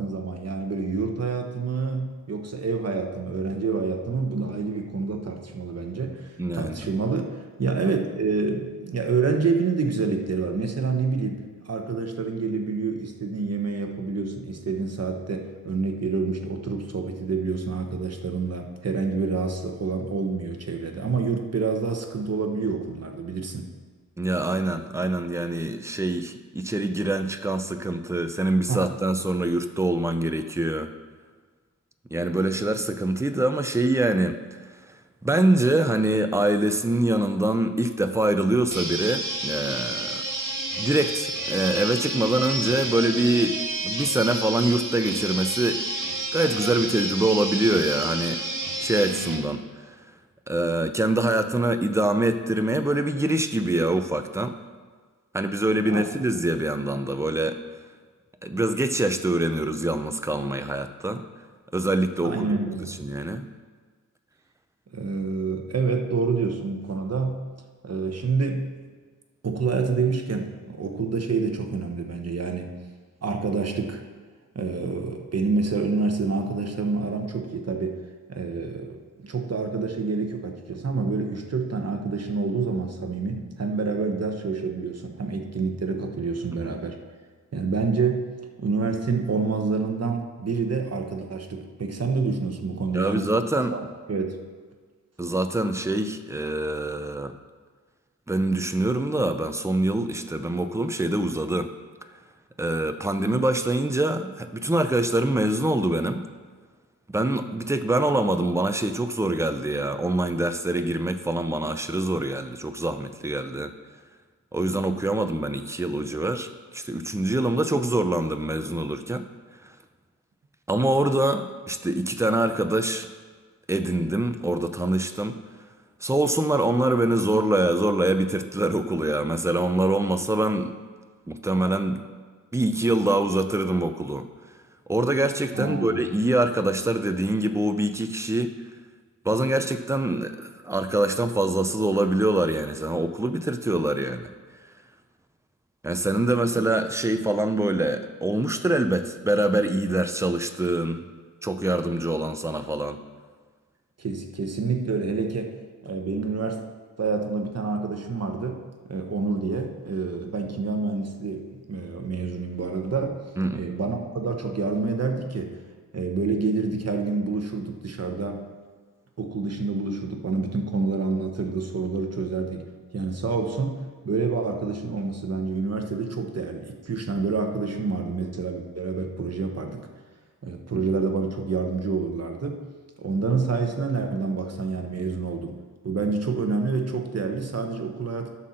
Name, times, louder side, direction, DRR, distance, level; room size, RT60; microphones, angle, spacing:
voice 1, 0.0-7.3 7.6-23.7 28.7-28.9 55.8-56.0 62.2-62.9 64.9-67.4 67.8-68.7 69.4-72.7 73.2-74.0 74.5-78.0 78.3-87.0 87.5-88.2 88.6-93.3 93.7-93.8 94.1-94.4 135.5-136.0 146.6-146.7 154.0-155.5 155.8-156.6 157.0-158.6 158.8-163.2 163.5-165.6 165.9-168.4 169.2-172.7 172.9-179.9 180.4-182.6 183.0-185.6 185.8-188.3, right 4 dB, 50° right, 4 dB, 1.0 m, -27 dB
voice 2, 6.4-6.9 24.2-30.9 32.1-34.4 35.2-40.2 40.8-43.6 43.8-45.8 46.3-48.4 48.8-49.6 49.9-50.0 50.5-54.5 55.3-57.6 58.4-61.2 61.7-62.6 62.9-63.5 86.6-86.8 92.9-93.7 95.2-97.3 98.3-101.7 102.6-106.2 107.1-113.7 114.5-119.3 120.7-123.1 123.7-125.4 126.0-130.7 131.3-132.0 132.5-134.2 134.9-138.5 139.2-144.3 145.8-151.0 151.4-153.0 163.4-163.6, right 1 dB, 10° right, 9 dB, 0.5 m, -24 dB
sound 1, 38.7-49.4, right 2 dB, 65° right, 2.1 m, -30 dB
11.0 x 4.3 x 6.4 m, 1.5 s
wide cardioid pair, 105°, 33 cm